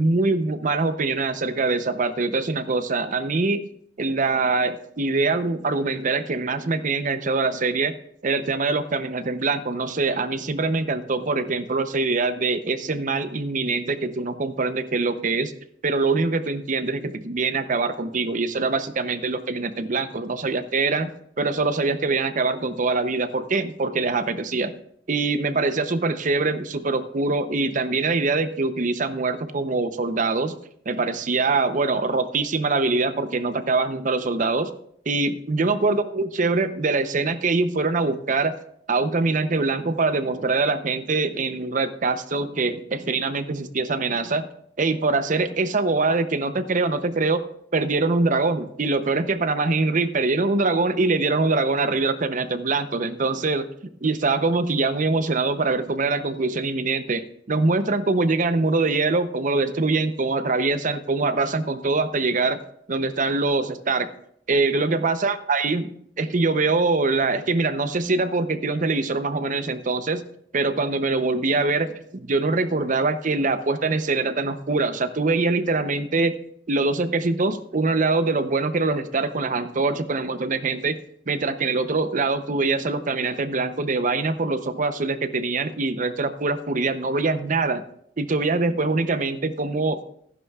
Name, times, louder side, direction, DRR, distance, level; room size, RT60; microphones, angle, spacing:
voice 1, 0.0-3.6 4.0-7.9 8.2-15.5 15.8-21.1 21.4-24.7 25.1-30.6 30.9-34.7 35.1-38.5 38.9-44.5 44.8-47.4 47.7-53.7 54.0-62.6 62.9-64.1 64.5-70.2 70.5-76.3 76.7-81.0 81.3-87.8 88.2-90.1, right 3 dB, 45° right, 11 dB, 0.7 m, -23 dB
14.5 x 11.0 x 2.4 m, 0.69 s
head